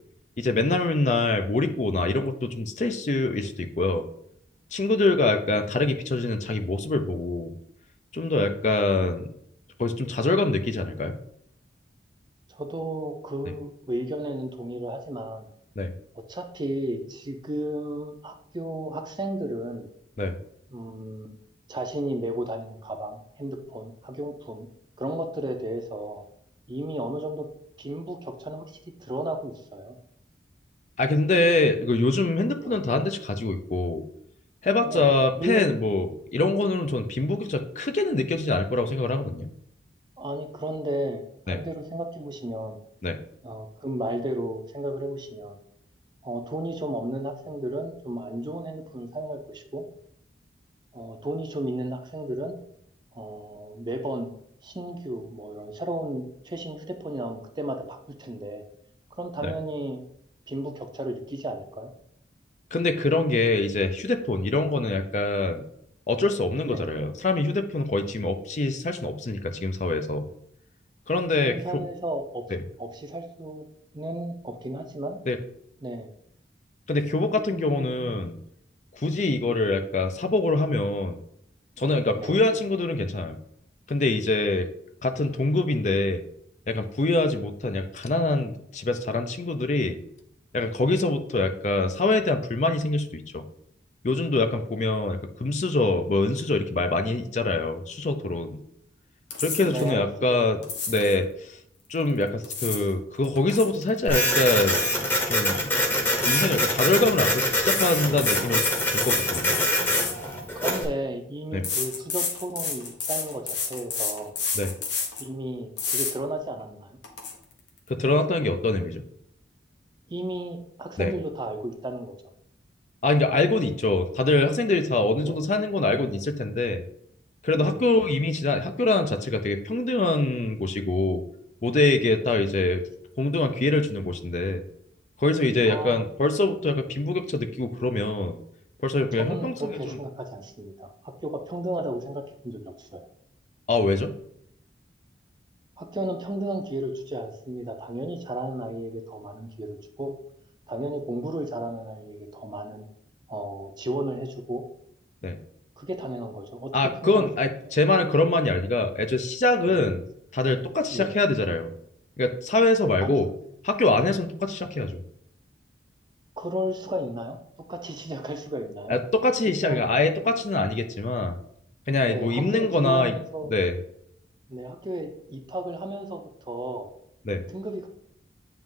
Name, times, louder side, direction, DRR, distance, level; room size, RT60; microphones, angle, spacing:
voice 1, 0.4-4.1 4.7-7.5 8.1-9.3 9.8-11.2 15.8-15.9 20.2-20.4 31.0-34.1 34.6-39.5 41.5-41.6 43.0-43.2 59.4-59.5 62.7-65.6 66.1-70.3 71.1-71.8 72.5-72.6 75.3-75.4 76.9-78.4 79.0-81.2 81.8-83.4 83.9-84.7 85.0-86.2 86.7-90.0 90.5-93.5 94.0-98.6 99.4-100.6 100.9-101.3 101.9-104.8 105.3-105.7 106.2-109.6 111.5-111.6 114.5-114.7 117.9-119.0 121.0-121.1 123.0-126.8 127.4-131.2 131.6-132.8 133.2-134.6 135.2-138.4 138.8-139.9 143.7-144.1 155.2-155.4 156.7-160.0 160.3-161.7 162.2-163.3 163.6-165.0 168.9-171.4 171.9-173.2 173.5-173.8 177.3-177.4, left 2 dB, 40° left, 8 dB, 0.5 m, -24 dB
voice 2, 12.5-15.5 16.1-19.9 20.7-21.3 21.7-24.7 25.0-26.2 26.7-27.5 27.8-30.0 32.6-32.8 34.8-35.1 35.4-35.6 40.2-42.8 43.4-45.6 46.2-49.9 50.9-52.6 53.1-54.3 54.6-58.6 59.1-60.0 60.5-61.9 66.7-66.9 71.4-72.5 72.8-73.6 73.9-75.2 75.8-76.1 77.5-78.2 82.1-82.3 99.6-100.1 110.5-114.3 115.2-117.0 120.1-122.2 125.2-125.4 127.6-127.8 135.7-136.0 139.1-143.0 145.8-150.2 150.7-152.8 153.3-154.7 155.8-157.3 159.7-159.8 160.9-161.1 163.0-163.3 166.4-167.4 167.7-169.0 169.6-169.9 172.0-173.5 174.5-176.9 177.5-177.9, right 1 dB, 25° right, 6 dB, 0.5 m, -33 dB
sprayer watering plant, 99.3-99.9 100.6-101.2 102.2-102.9 103.2-105.1 105.4-105.6 106.2-106.9 107.6-110.8 111.6-115.3 115.8-116.1 116.6-116.7 117.0-117.3, left 5 dB, 85° left, 1.2 m, -30 dB
Printer, 104.1-110.8, left 1 dB, 10° left, 0.9 m, -24 dB
8.9 x 3.0 x 3.7 m, 0.71 s
head